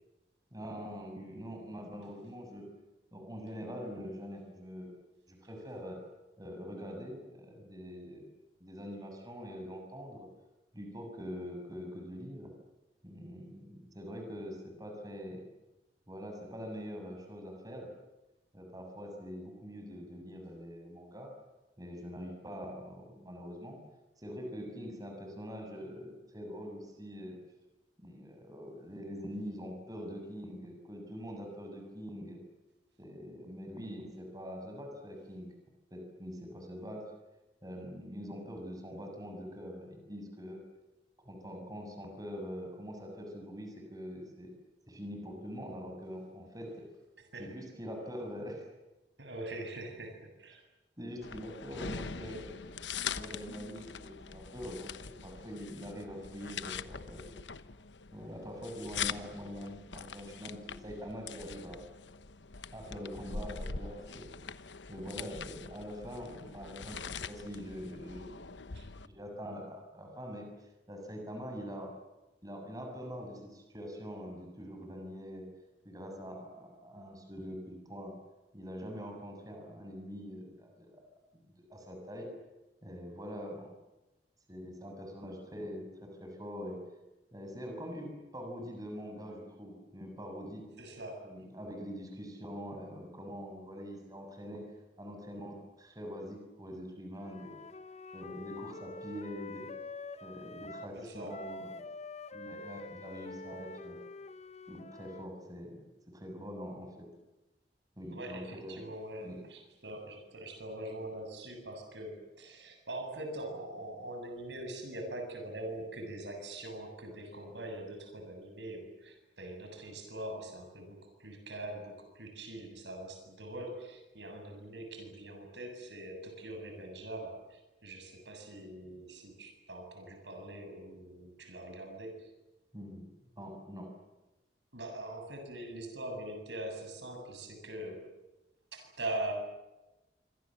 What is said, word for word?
Ah oui, non, ma- malheureusement, je, en général, euh, j'en ai- je, je préfère euh, euh, regarder euh, des, des animations et l'entendre plutôt que, que, que de lire. Hum, C'est vrai que c'est pas très, voilà, c'est pas la meilleure chose à faire. Euh, parfois, c'est beaucoup mieux de, de lire les mangas, mais je n'arrive pas, euh, malheureusement. C'est vrai que King, c'est un personnage euh, très drôle aussi. euh, euh, les, les ennemis, ils ont peur de King, que tout le monde a peur de King. C'est- Mais lui, il ne sait pas se battre, euh, King. En fait, il ne sait pas se battre. Euh, ils ont peur de son battement de cœur. Ils disent que quand, on- quand son cœur euh, commence à faire ce bruit, c'est que c'est c'est fini pour tout le monde. Alors qu'en en fait, c'est juste qu'il a peur. euh, Ouais. C'est juste qu'il a peur. Donc, euh, l'adrénaline fait qu'il a peur. Donc, euh, parfois, il arrive à fuir. euh, à- voilà, parfois, tu vois, il y a, moi, il y a un personnage même, c'est Saitama qui arrive à, à faire le combat. Donc là, c'est, mais voilà, c'est- à la fin, enfin, à la fin, je sais pas si je, je- j'ai atteint la, la fin, mais euh, Saitama, il a, il a, il a un peu marre de cette situation de toujours gagner grâce à, à un seul coup de poing. Il a jamais rencontré un, un ennemi euh, de- de- à sa taille. Et voilà, bon, c'est, c'est un personnage très, très, très fort. Et, et c'est comme une parodie de manga, je trouve. Une parodie C'est ça. euh, avec des discussions, euh, comment voilà, il s'est entraîné, un entraînement très basique pour les êtres humains, des, euh, des courses à pied, des, euh, des C'est ça. tractions, euh, mais euh, il a réussi à être euh, très fort, c'est c'est très drôle en, en fait. Oui, Ouais, donc, euh, effectivement, ouais. oui, Je te, je te- je te rejoins là-dessus parce que, bah, en fait, en, en, en animé aussi, il n'y a pas que vraiment que des actions, que des combats. Il y a d'autres animés où t'as une autre histoire, où c'est un peu beaucoup plus calme, beaucoup plus chill, mais ça reste drôle. Il y a un animé qui me vient en tête, c'est Tokyo Revenger. Je sais pas si, si tu t'as entendu parler ou tu l'as regardé. hmm, non, non, Bah, en fait, l'hi- l'histoire, elle était assez simple. C'est que t'as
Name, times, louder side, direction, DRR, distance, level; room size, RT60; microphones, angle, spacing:
voice 1, 0.5-2.6 3.1-4.9 5.3-6.0 6.4-8.3 8.6-10.3 10.7-12.5 13.0-15.4 16.1-17.9 18.5-21.3 21.8-23.8 24.2-27.4 28.0-32.4 33.0-35.5 35.9-37.0 37.6-40.6 41.3-44.5 44.9-46.7 47.4-48.7 51.0-52.8 53.1-57.3 58.1-61.8 62.7-64.3 64.9-68.5 69.0-70.5 70.9-71.9 72.4-75.5 75.8-78.1 78.5-81.0 81.4-82.3 82.8-83.7 84.5-86.8 87.3-90.6 91.2-94.6 95.0-97.6 98.1-99.7 100.2-101.7 102.3-104.0 104.7-105.8 106.1-107.1 108.0-108.8 109.2-109.4 132.7-133.1 133.4-133.9, equal, 20° right, 3 dB, 7.0 m, -44 dB
voice 2, 49.2-50.6 68.7-68.9 90.8-91.3 100.9-101.4 108.1-132.3 134.7-138.1 138.7-139.3, right 1 dB, 80° right, 4 dB, 7.8 m, -42 dB
flipping pages, 51.2-69.1, left 6 dB, 90° left, 1.1 m, -43 dB
Wind instrument woodwind instrument, 97.2-101.0 101.3-105.3, left 3 dB, 40° left, 1.1 m, -46 dB
26.0 x 26.0 x 7.8 m, 1.0 s
head